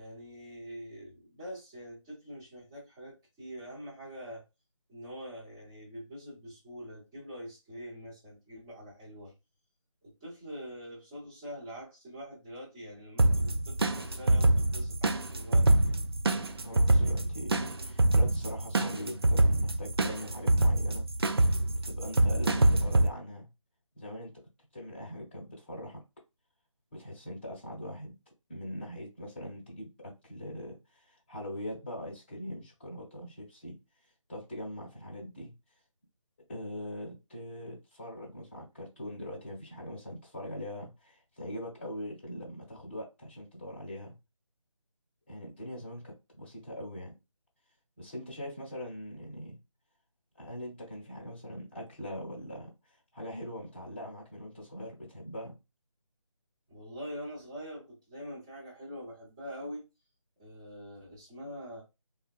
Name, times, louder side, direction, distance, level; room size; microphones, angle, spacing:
voice 1, 0.0-4.4 4.9-9.3 10.0-16.0 16.5-17.2 56.7-59.8 60.4-61.8, equal, 10° right, 0.7 m, -44 dB
sound 1, 13.2-23.1, right 2 dB, 50° right, 0.4 m, -25 dB
voice 2, 16.6-21.0 21.8-23.5 24.0-24.3 24.7-26.0 26.9-28.2 28.5-33.8 34.3-35.5 36.5-44.2 45.3-47.1 48.0-49.6 50.4-55.5, equal, 20° left, 0.8 m, -42 dB
3.6 x 2.2 x 2.3 m
figure-of-eight pair, 155°, 17 cm